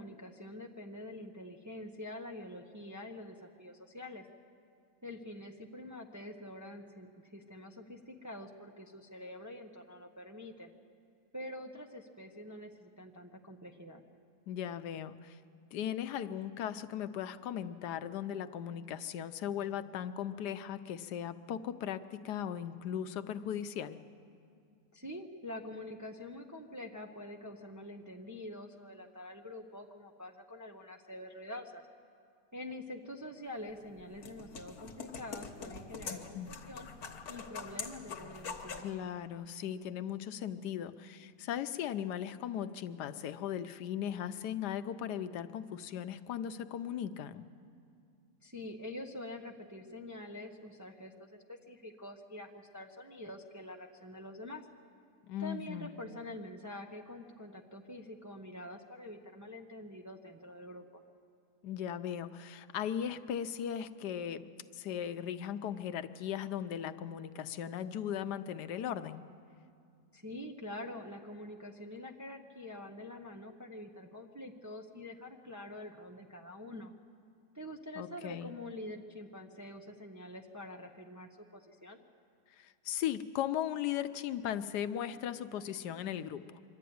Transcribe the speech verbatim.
comunicación depende de la inteligencia, la biología y los desafíos sociales. Delfines y primates logran sin- sistemas sofisticados porque su cerebro y entorno lo permiten, pero otras especies no necesitan tanta complejidad. Ya veo. ¿Tienes algún caso que me puedas comentar donde la comunicación se vuelva tan compleja que sea poco práctica o incluso perjudicial? Sí, la comunicación muy compleja puede causar malentendidos o delatar al grupo, como pasa con algunas aves ruidosas. En insectos sociales, señales demasiado complicadas pueden generar confusión y problemas de comunicación. Claro, sí, tiene mucho sentido. ¿Sabes si animales como chimpancés o delfines hacen algo para evitar confusiones cuando se comunican? Sí, ellos suelen repetir señales, usar gestos específicos y ajustar sonidos que la reacción de los demás. También Ujú. refuerzan el mensaje con contacto físico o miradas para evitar malentendidos dentro del grupo. Ya veo. Hay especies que se rijan con jerarquías donde la comunicación ayuda a mantener el orden. Sí, claro, la comunicación y la jerarquía van de la mano para evitar conflictos y dejar claro el rol de cada uno. ¿Te gustaría Ok. saber cómo un líder chimpancé usa señales para reafirmar su posición? Sí, ¿cómo un líder chimpancé muestra su posición en el grupo?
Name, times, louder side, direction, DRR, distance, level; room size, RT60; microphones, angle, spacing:
voice 1, 0.0-4.3 5.0-10.7 11.3-14.0 24.9-31.8 32.5-36.9 37.3-38.9 48.4-54.7 55.4-61.0 70.1-76.9 77.5-82.0, left 1 dB, 15° right, 2 dB, 0.6 m, -46 dB
voice 2, 14.5-15.4 15.7-24.0 36.1-36.5 38.8-47.4 55.3-55.9 61.6-69.2 78.0-78.5 82.6-86.6, left 9 dB, 90° left, 11 dB, 1.3 m, -38 dB
sound 1, 33.7-38.9, left 5 dB, 70° left, 1.7 m, -44 dB
24.0 x 12.0 x 9.3 m, 2.3 s
omnidirectional pair, 1.7 m